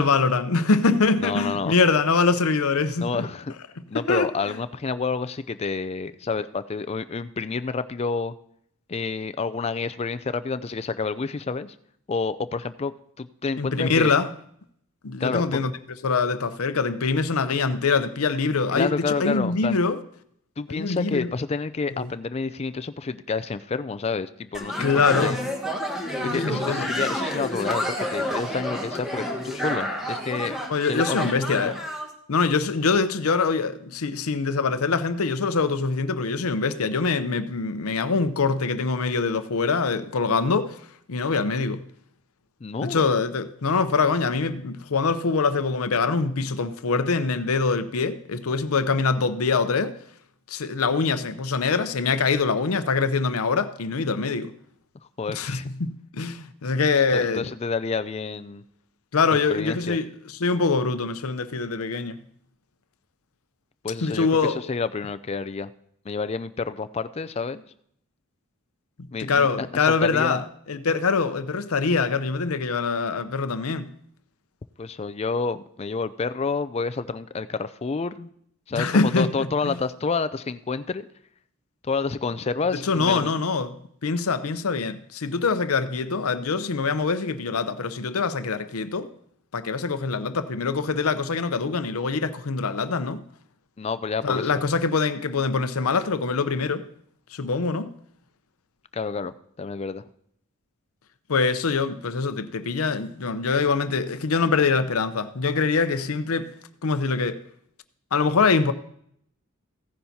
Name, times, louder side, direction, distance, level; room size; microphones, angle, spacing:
voice 1, 0.0-3.2 3.9-4.6 13.6-14.3 15.0-15.7 16.0-20.0 20.7-21.3 21.9-22.1 24.8-25.4 26.2-26.9 30.7-31.7 32.3-40.7 41.1-41.8 42.8-49.9 50.5-54.5 55.3-57.5 59.1-62.2 64.0-64.6 69.2-70.4 70.7-73.9 78.7-79.7 82.8-83.7 84.0-89.1 89.5-93.2 94.2-96.8 97.3-97.9 101.3-106.5 106.8-107.4 108.1-108.7, left 4 dB, 85° left, 0.7 m, -24 dB
voice 2, 1.2-1.8 3.0-3.5 3.9-8.3 8.9-11.7 12.1-14.1 15.2-15.7 18.7-19.8 20.6-25.4 26.2-30.6 30.8-31.6 42.6-43.0 55.2-55.7 57.1-58.6 59.3-60.0 63.8-65.7 66.1-67.6 69.1-70.4 74.8-78.3 78.7-81.1 81.8-83.3 93.8-94.5 98.9-100.1, left 4 dB, 30° left, 0.4 m, -29 dB
sound 1, 24.5-32.1, equal, ahead, 1.3 m, -29 dB
16.0 x 10.0 x 2.8 m
head